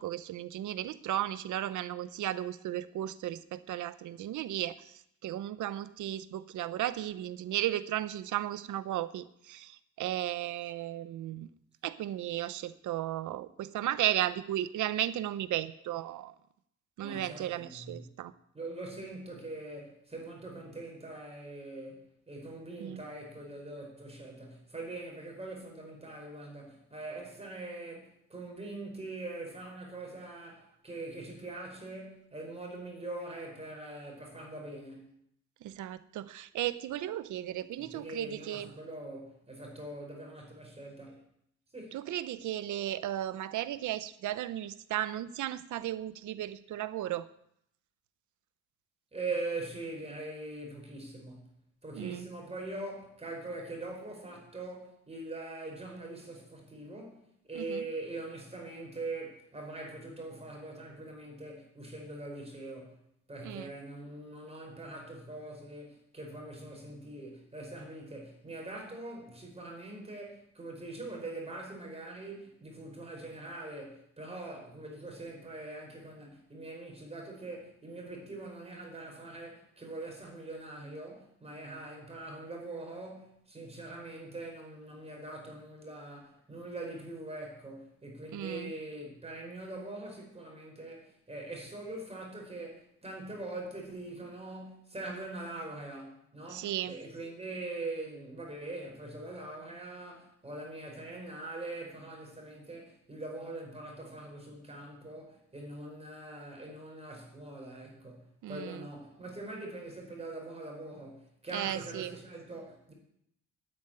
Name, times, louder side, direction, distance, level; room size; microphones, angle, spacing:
voice 1, 0.0-4.8 5.2-11.5 11.8-16.3 17.0-18.3 22.8-23.0 35.6-38.7 41.9-47.3 51.9-52.3 57.5-57.8 63.4-63.7 88.3-88.7 96.5-96.9 108.4-108.8 111.5-112.1, right 13 dB, 75° right, 0.8 m, -35 dB
voice 2, 17.0-18.1 18.5-35.1 37.6-41.2 41.7-42.0 49.1-51.5 51.8-63.0 63.3-112.9, right 2 dB, 20° right, 5.1 m, -43 dB
9.5 x 9.0 x 9.0 m
cardioid pair, 90°, 30 cm